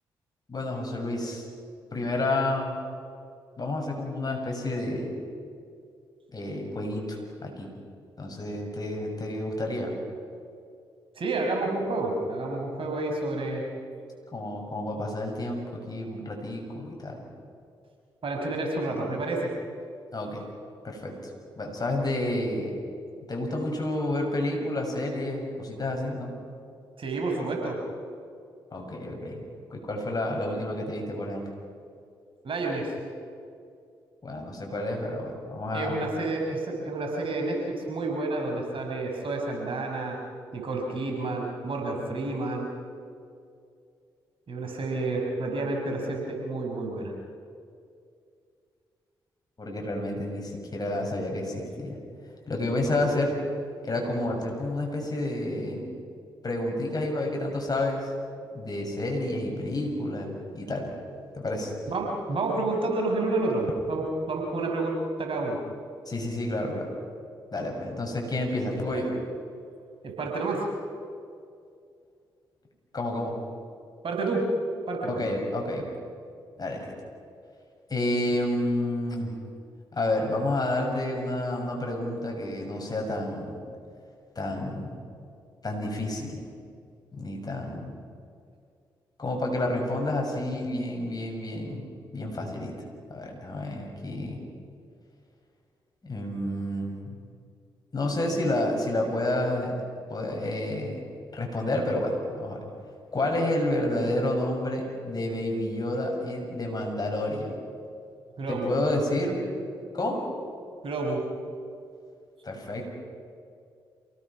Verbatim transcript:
Bueno, José Luis, primera, vamos a hacer como una especie de eh, jueguito aquí. Entonces, ¿te, te gustaría? Sí, hagamos un juego. Hagamos un juego ahí sobre, Como, como para pasar el tiempo aquí un ratico y tal. para entretenerse un rato, ¿te parece? Ah, Ok, perfecto. Bueno, ¿sabes de... ¿Te gusta mucho ver películas, series, cositas así, no? Sí, por supuesto. Ok, ok. ¿Cu- ¿Cuál fue la, la última que te viste, por ejemplo? Lioness. Bueno, no sé cuál es, pero bueno, vamos Es una a... serie, es, es una serie de Netflix muy buena donde sale Zoe Saldana, Nicole Kidman, Morgan Freeman. Es una serie relativamente reciente, muy, muy buena. Porque realmente ni siquiera sabía que existía. Lo que yo pensaba hacer era como hacer como una especie de preguntitas y para ver qué tanto sabes de series y películas y tal. ¿Te parece? Vamos, vamos preguntándonos el uno al otro. Vamos, vamos con una pregunta cada uno. Sí, sí, sí, claro, claro. Dale, pues. Entonces, ¿quién empieza? ¿Tú o yo? Eh, parte nomás. ¿Cómo, cómo? Parte tú. Parte. Ok, ok, ok. Dale, listo. Eh, mm, a ver, vamos a darle una, una pregunta que no sea tan, tan, tan difícil, ni tan, como para que la respondas así bien, bien, bien, bien facilita. A ver, déjame ver aquí. Em, no sé si la, si la pueda poder, eh, responder, pero bueno, vamos a ver. ¿Cuál es el verdadero nombre de Baby Yoda en The Mandalorian? Te Grogu. puedo decir, ¿cómo? Grogu. Perfecto.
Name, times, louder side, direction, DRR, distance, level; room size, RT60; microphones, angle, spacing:
voice 1, 0.5-1.5 1.9-2.8 3.6-5.2 6.3-7.7 8.2-9.9 14.3-17.2 20.1-20.4 20.8-21.1 21.6-22.7 23.3-26.3 28.7-29.4 29.7-31.4 34.2-36.0 49.6-52.0 52.5-53.4 53.8-55.9 56.4-58.1 58.5-60.9 61.3-61.7 66.1-66.9 67.5-69.1 72.9-73.4 75.1-75.9 76.6-76.9 77.9-79.3 79.9-83.6 84.4-84.9 85.6-86.5 87.1-87.9 89.2-91.9 92.1-92.7 93.1-94.4 96.0-97.1 97.9-99.7 100.1-101.0 101.3-102.6 103.1-107.5 108.5-109.4 109.9-110.2 112.4-112.8, left 1 dB, 35° left, 0 dB, 6.9 m, -30 dB
voice 2, 11.2-13.6 18.2-19.5 27.0-27.8 32.4-33.0 35.7-40.2 40.5-42.7 44.5-47.1 61.9-65.6 68.9-69.1 70.0-70.7 74.0-74.5 74.9-75.2 108.4-108.7 110.8-111.2, right 2 dB, 55° right, 1 dB, 5.6 m, -29 dB
28.0 x 18.5 x 6.1 m, 2.3 s
hypercardioid pair, 40°, 11 cm